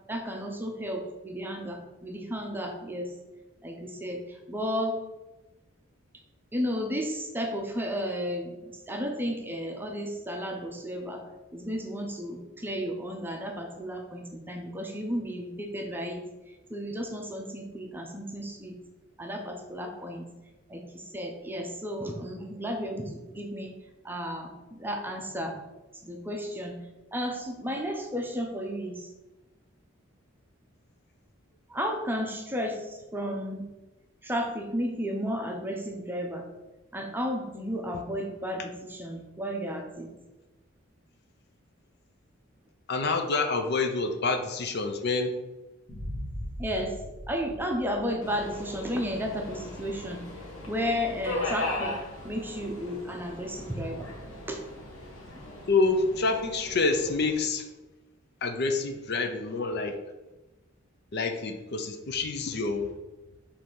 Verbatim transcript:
That can also help with the anger, with the hunger, yes, like we said. But you know, this type of uh, I don't think uh, all this salad whatsoever is going to want to clear your hunger at that particular point in time, because you even be irritated by it. So you just want something quick and something sweet at that particular point, like you said. Yes, so I'm glad you're able to give me uh, that answer to the question. Uh, so my next question for you is, how can stress from traffic make you a more aggressive driver? And how do you avoid bad decisions while you're at it? And how do I avoid what bad decisions when Yes. How, you, how do you avoid bad decisions when you're in that type of situation where uh, traffic makes you an aggressive driver? so traffic stress makes aggressive driving more like likely because it pushes your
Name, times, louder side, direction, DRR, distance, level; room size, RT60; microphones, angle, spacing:
voice 1, 0.1-3.1 3.6-5.0 6.5-11.2 11.5-16.2 16.7-18.8 19.2-20.3 20.7-23.7 24.0-25.6 26.0-26.8 27.1-29.1 31.7-33.7 34.2-36.5 36.9-40.1 46.6-47.0 47.3-50.2 50.7-51.9 52.2-54.1 54.5-54.6, equal, 10° right, 3 dB, 0.7 m, -33 dB
voice 2, 42.9-45.3 55.7-57.7 58.4-60.0 61.1-62.9, left 3 dB, 50° left, 6 dB, 0.6 m, -27 dB
Boom, 45.9-48.9, equal, 30° left, 1.7 m, -39 dB
Subway metro underground, 48.2-57.4, left 2 dB, 75° left, 1.4 m, -38 dB
5.5 x 3.4 x 5.4 m, 1.1 s
head